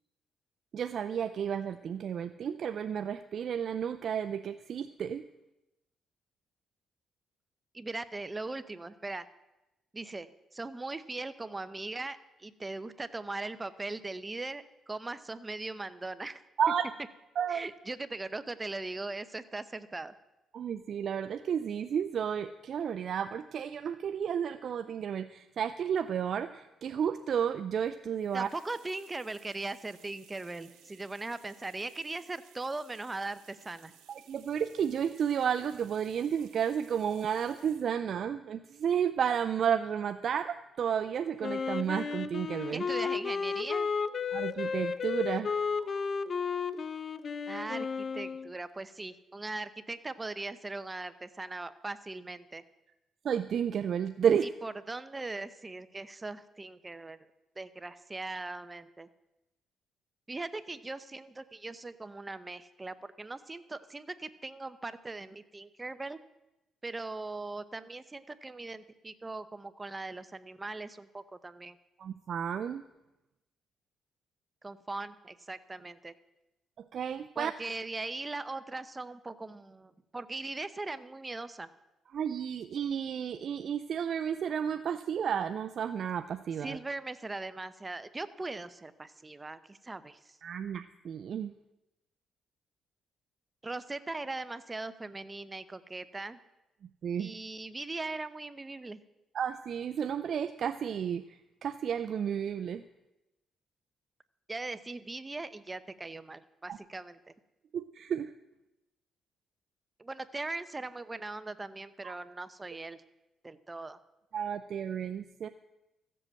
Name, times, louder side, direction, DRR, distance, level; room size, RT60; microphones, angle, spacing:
voice 1, 0.7-5.2 16.6-16.9 17.4-17.7 20.5-28.5 34.1-42.9 44.3-45.5 45.9-46.0 53.2-54.4 72.0-72.8 76.8-77.5 82.1-86.8 90.4-91.5 97.0-97.3 99.3-102.8 106.7-106.8 107.7-108.3 112.0-112.1 114.3-115.5, right 8 dB, 60° right, 10 dB, 0.5 m, -32 dB
voice 2, 7.7-9.3 9.9-16.4 17.5-20.1 28.3-33.9 42.7-43.9 47.5-52.6 54.4-57.2 57.6-59.1 60.3-66.2 66.8-71.8 74.6-76.1 77.4-81.7 86.6-90.4 93.6-96.4 97.2-99.0 104.5-107.3 110.0-113.0 113.4-114.0, right 2 dB, 20° right, 13 dB, 0.8 m, -40 dB
sound 1, 28.2-38.0, right 9 dB, 90° right, 1.6 m, -60 dB
Wind instrument woodwind instrument, 41.4-48.5, left 5 dB, 45° left, 0.6 m, -33 dB
14.5 x 7.7 x 7.6 m, 0.97 s
cardioid pair, 90°, 0 cm